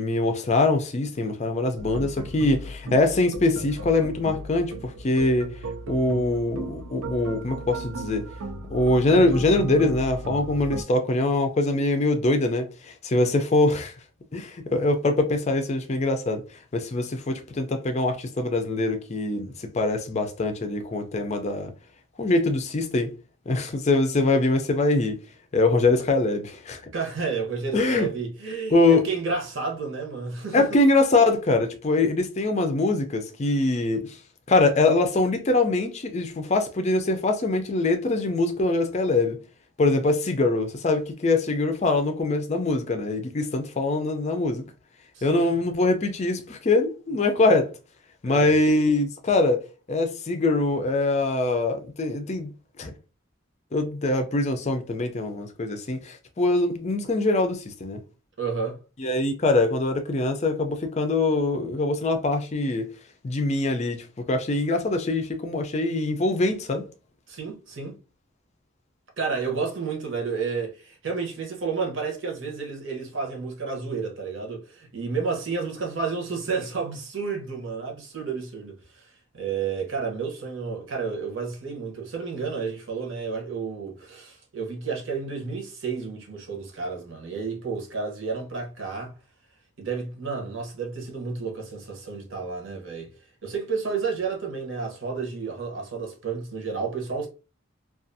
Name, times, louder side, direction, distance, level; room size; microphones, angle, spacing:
voice 1, 0.0-5.5 5.9-8.3 8.7-13.9 14.3-16.4 16.7-21.7 22.2-23.1 23.5-25.2 25.5-26.8 27.7-28.1 28.7-29.0 30.5-34.2 34.5-39.4 39.8-44.6 45.2-47.7 48.2-52.5 52.8-52.9 53.7-58.0 59.0-62.9 63.2-66.9, left 2 dB, 35° left, 0.4 m, -23 dB
sound 1, 1.8-10.8, right 1 dB, 90° right, 0.4 m, -35 dB
voice 2, 26.9-30.8 45.1-45.6 48.2-48.6 58.4-58.8 67.3-68.0 69.2-89.1 89.8-93.1 93.4-97.3, right 5 dB, 65° right, 0.9 m, -31 dB
2.5 x 2.3 x 2.6 m
head